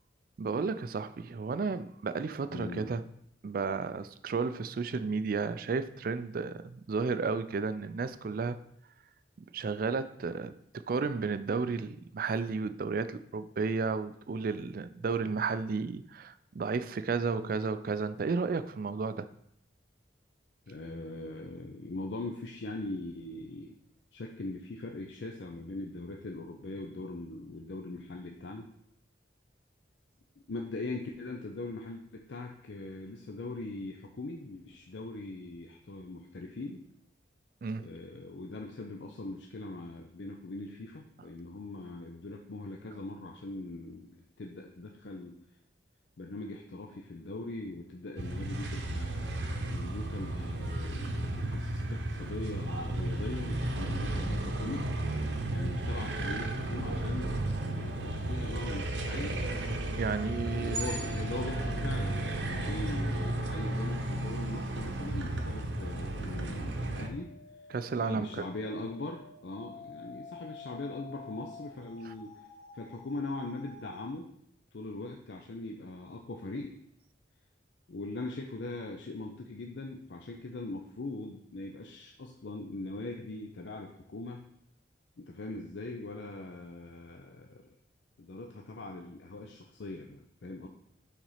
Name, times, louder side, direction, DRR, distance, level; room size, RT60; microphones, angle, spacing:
voice 1, 0.4-3.0 3.4-8.6 9.5-10.5 10.9-19.3 37.6-37.8 60.0-60.8 67.7-68.4 72.1-72.2, right 4 dB, 50° right, 13 dB, 0.3 m, -32 dB
voice 2, 2.5-2.9 20.7-23.8 24.1-28.7 30.5-36.8 37.8-45.3 46.2-54.9 55.5-59.5 60.5-67.3 68.0-72.3 72.7-74.3 74.7-76.8 77.9-84.4 85.2-87.7 88.2-90.7, left 2 dB, 75° left, 2 dB, 0.6 m, -41 dB
sound 1, 48.2-67.1, right 1 dB, 75° right, 0.9 m, -33 dB
sound 2, 57.4-64.8 66.8-74.1, left 4 dB, 20° left, 2.3 m, -50 dB
5.9 x 4.1 x 5.7 m, 0.73 s
head